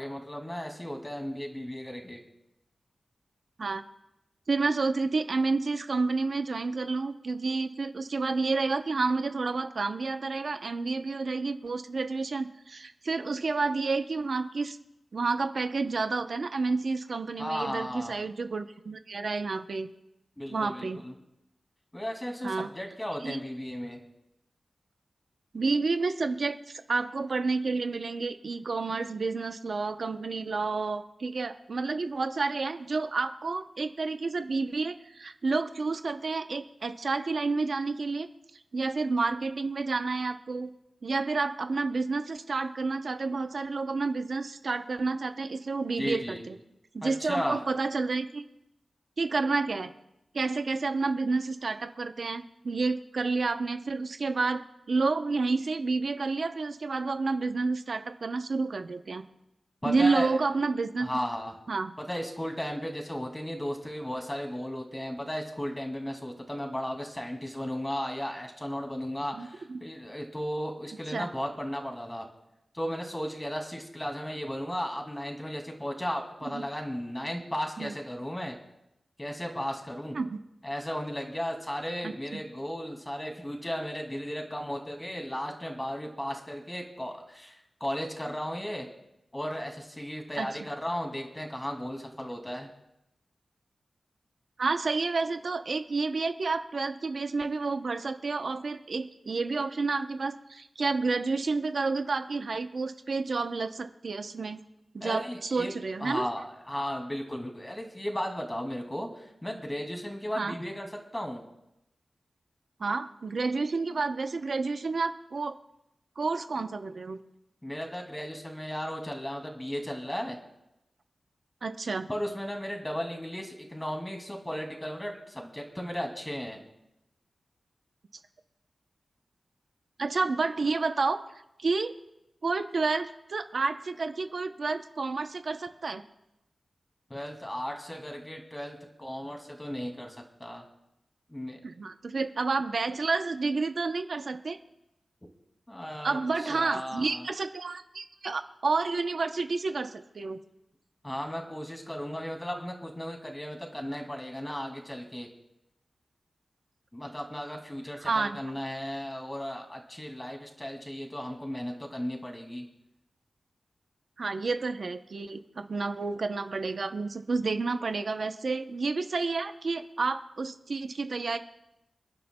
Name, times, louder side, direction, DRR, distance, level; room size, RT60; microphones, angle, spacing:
voice 1, 0.0-2.2 17.4-18.2 20.4-21.1 21.9-24.0 46.0-46.5 47.0-47.6 59.8-60.4 61.0-61.5 62.1-72.3 72.7-78.6 79.2-80.2 80.6-88.9 89.3-92.7 105.0-105.7 106.0-111.5 117.6-120.4 122.1-126.7 137.1-140.6 141.3-141.6 145.7-146.2 146.5-147.3 151.0-155.3 156.9-162.6, equal, 15° left, 2 dB, 2.3 m, -35 dB
voice 2, 4.5-14.8 15.1-19.9 20.5-21.0 22.4-22.7 23.2-23.4 25.5-38.3 38.7-40.7 41.0-46.6 46.9-48.5 49.2-49.9 50.3-59.3 59.8-61.1 61.7-61.9 69.3-69.8 71.1-71.3 76.5-76.6 77.8-77.9 80.1-80.4 82.0-82.4 90.4-90.7 94.6-104.6 104.9-106.3 110.4-110.5 112.8-115.6 116.2-117.2 121.6-122.1 130.0-131.2 131.6-132.0 132.4-136.0 141.6-144.6 146.0-150.4 158.0-158.3 164.2-171.4, right 4 dB, 65° right, 8 dB, 0.7 m, -30 dB
29.0 x 11.0 x 2.2 m, 0.85 s
wide cardioid pair, 110°, 0 cm